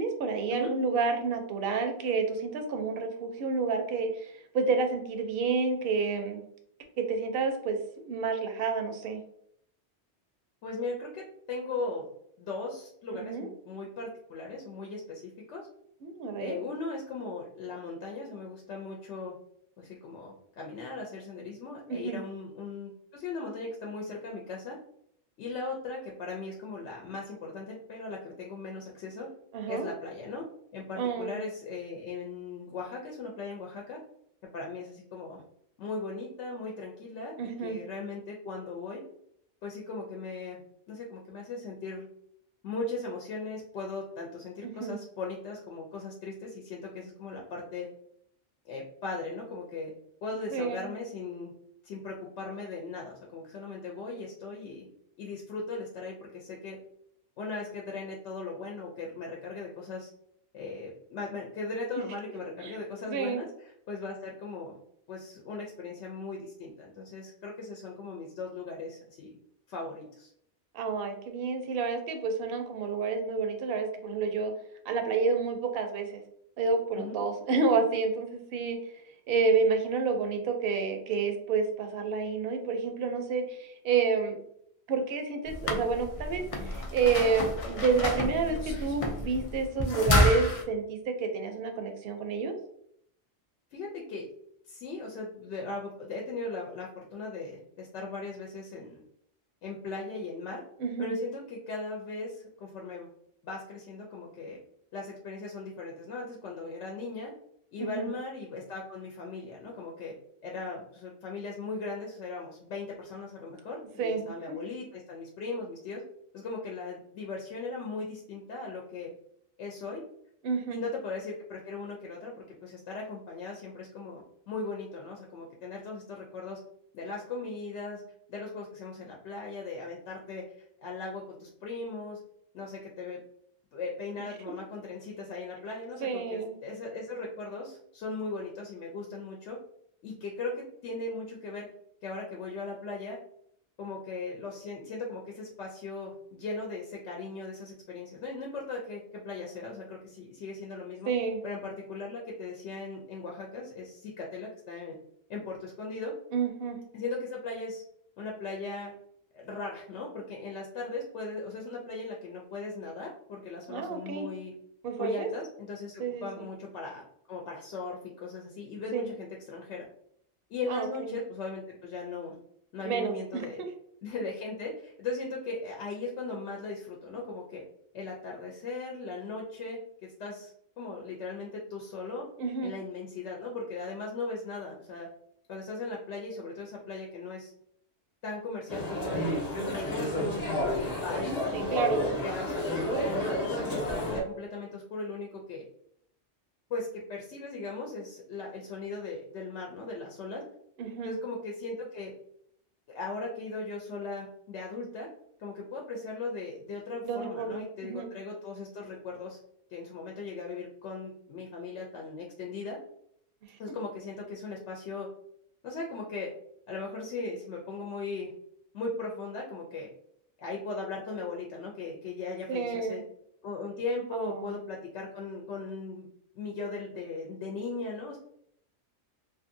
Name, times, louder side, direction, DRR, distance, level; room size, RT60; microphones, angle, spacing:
voice 1, 0.0-6.4 7.0-9.2 13.1-13.5 16.0-16.6 21.9-22.2 29.5-29.9 31.0-31.4 37.4-37.8 44.6-45.0 50.5-50.9 62.6-62.8 63.1-63.4 70.7-74.5 74.9-76.2 76.6-78.8 79.3-84.4 84.9-92.6 100.8-101.1 107.8-108.1 114.0-114.6 120.4-120.8 136.0-136.6 151.1-151.4 156.3-156.8 163.7-164.3 164.8-165.3 166.0-166.3 168.9-169.1 170.7-171.1 172.8-173.7 182.4-182.7 191.5-192.1 200.8-201.1 207.0-208.1 222.5-223.0 224.1-224.5, right 4 dB, 65° right, 5 dB, 0.7 m, -29 dB
voice 2, 10.6-12.1 12.4-15.7 16.4-19.3 19.8-24.8 25.4-29.3 29.7-30.4 30.7-34.0 34.5-35.4 35.8-37.3 37.6-39.0 39.6-40.6 40.9-42.1 42.6-47.9 48.7-49.9 50.2-51.5 51.8-54.9 55.2-56.8 57.4-60.1 60.5-64.8 65.1-69.3 69.7-70.3 77.0-77.2 93.7-94.3 94.6-99.0 99.6-100.6 101.0-103.1 103.4-104.6 104.9-107.3 107.7-110.1 110.4-116.0 116.3-119.1 119.6-120.0 120.7-126.6 126.9-128.0 128.3-130.4 130.8-132.2 132.5-133.2 133.7-139.6 140.0-141.7 142.0-143.2 143.8-151.1 151.4-155.0 155.3-156.1 156.9-157.8 158.2-158.9 159.3-164.5 165.0-169.8 170.5-172.4 172.7-173.6 174.0-177.6 177.9-180.5 180.8-182.3 182.6-185.1 185.5-187.5 188.2-191.9 192.2-195.7 196.7-200.4 201.0-202.1 202.9-205.1 205.4-209.4 209.7-212.8 213.6-215.1 215.6-216.3 216.7-218.3 218.7-219.9 220.4-223.0 223.4-226.1 226.3-228.2, left 3 dB, 80° left, -1 dB, 0.9 m, -38 dB
sound 1, 85.5-90.6, left 1 dB, 65° left, 0.3 m, -29 dB
sound 2, 188.7-194.2, left 1 dB, 40° left, 0.7 m, -31 dB
2.6 x 2.6 x 2.5 m, 0.69 s
omnidirectional pair, 1.2 m